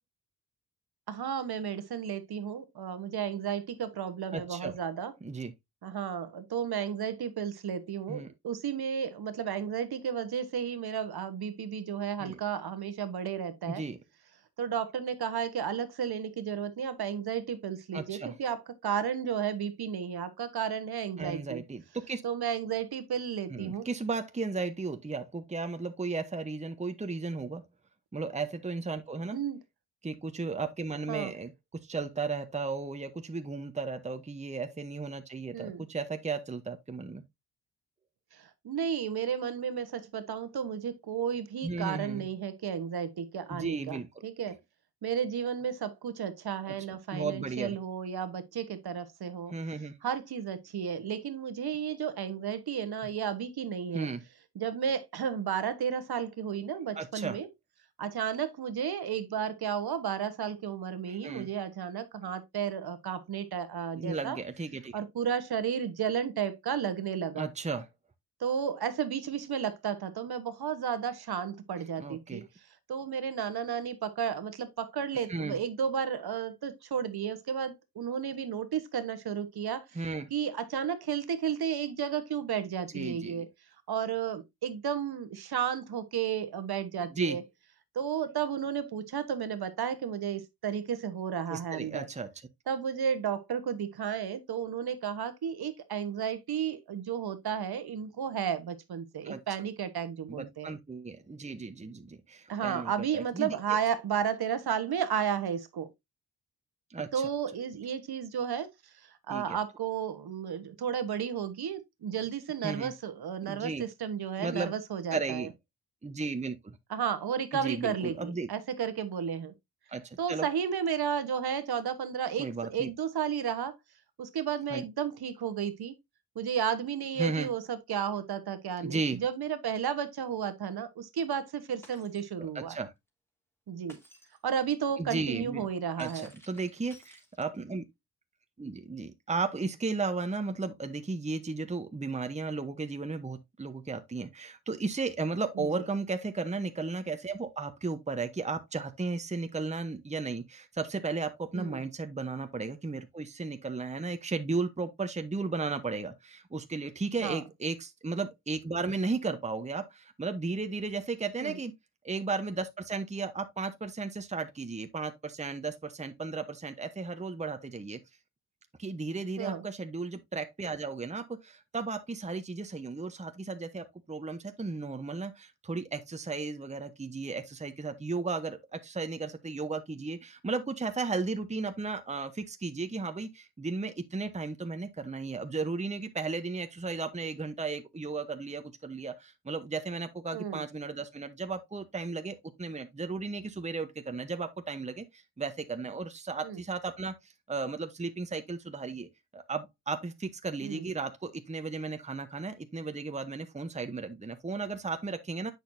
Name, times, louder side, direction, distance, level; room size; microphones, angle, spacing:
voice 1, 1.1-5.1 5.8-13.8 14.6-21.6 22.2-23.8 29.3-29.6 31.1-31.3 35.5-35.8 38.3-44.5 45.0-49.5 50.0-54.1 54.5-57.5 58.0-64.4 64.9-67.5 68.4-72.4 72.9-79.9 80.3-83.5 83.9-87.4 87.9-92.1 92.7-100.7 102.5-105.9 107.1-108.7 109.0-115.5 116.9-119.5 120.2-123.7 124.2-125.9 126.3-132.8 133.7-134.0 134.4-136.3 145.6-145.8 151.5-151.8 157.2-157.4 161.4-161.6 169.4-169.6 190.3-190.6 196.4-196.6 200.6-200.9, right 8 dB, 70° right, 1.2 m, -33 dB
voice 2, 4.3-4.8 5.2-5.5 8.1-8.3 12.2-12.4 13.7-14.0 17.9-18.3 21.2-22.2 23.5-27.6 28.1-29.4 30.0-31.5 31.8-37.2 41.6-42.3 43.5-44.1 46.7-46.8 47.1-47.8 49.5-49.9 53.9-54.2 56.9-57.4 61.2-61.5 64.0-64.9 67.4-67.9 72.0-72.4 75.3-75.6 79.9-80.3 82.9-83.4 87.1-87.4 91.5-92.3 99.2-99.4 100.3-103.6 106.9-107.3 109.3-109.6 112.6-112.9 113.5-113.8 114.4-114.7 115.1-115.5 116.0-116.8 117.5-118.5 119.9-120.5 122.4-122.9 124.7-124.8 127.2-127.5 128.8-129.2 132.5-132.9 135.0-135.7 136.0-137.8 138.6-161.7 162.0-168.0 168.8-197.1 197.5-199.1 199.3-205.5, right 4 dB, 15° right, 0.9 m, -35 dB
Shatter, 131.8-132.3 133.9-134.4 136.0-137.7, equal, 5° left, 2.7 m, -54 dB
8.1 x 6.3 x 2.6 m
cardioid pair, 75°, 39 cm